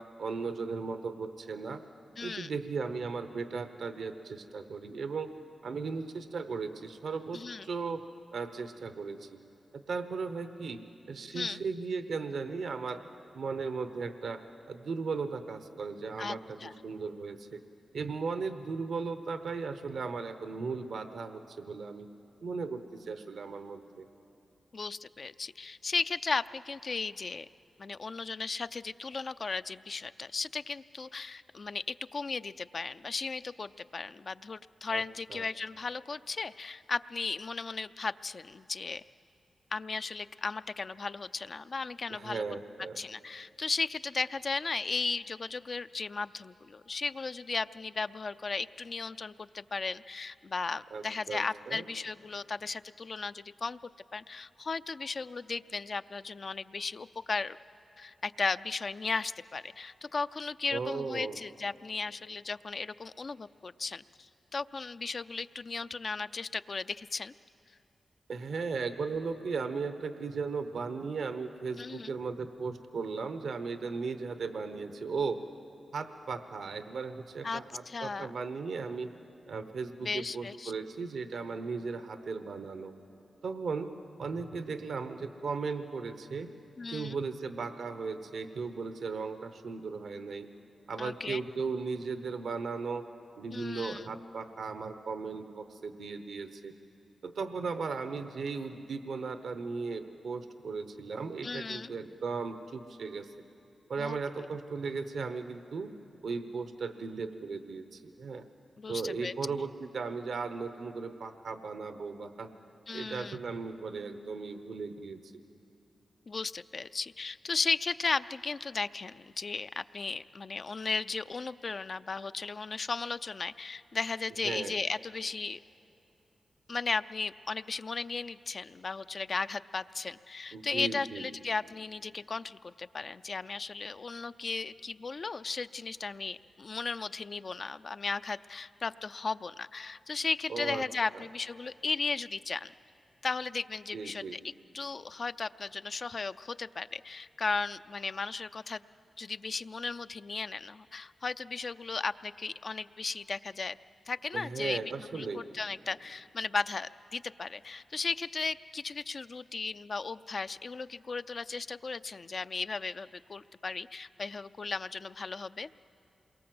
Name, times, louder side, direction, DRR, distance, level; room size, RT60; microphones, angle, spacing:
voice 1, 0.2-1.8 2.2-5.3 5.6-8.0 8.3-9.4 9.7-10.8 11.1-13.0 13.3-17.6 17.9-22.1 22.4-24.1 34.9-35.0 35.3-35.5 42.1-43.0 50.9-51.8 60.7-61.4 68.3-75.4 75.9-79.1 79.5-82.9 83.4-83.9 84.2-86.5 86.9-90.5 90.9-93.1 93.4-96.7 97.2-103.3 103.9-105.9 106.2-108.4 108.9-112.5 112.9-115.3 124.4-124.8 130.5-131.3 140.5-140.8 141.1-141.2 143.9-144.4 154.3-155.4, right 4 dB, 80° right, 9 dB, 0.9 m, -36 dB
voice 2, 2.2-2.5 7.3-7.7 11.3-11.6 16.2-16.7 24.7-27.5 27.8-39.0 39.7-42.4 43.0-53.8 54.1-57.6 58.0-67.3 71.8-72.1 77.4-78.3 80.0-80.7 86.8-87.2 91.0-91.4 93.5-94.1 101.4-101.9 104.0-104.5 108.8-109.3 112.9-113.4 116.3-125.6 126.7-142.7 143.2-144.4 144.7-148.8 149.2-153.7 154.1-165.7, left 4 dB, 50° left, 12 dB, 0.5 m, -36 dB
27.5 x 22.5 x 7.8 m, 2.8 s
cardioid pair, 70°, 0 cm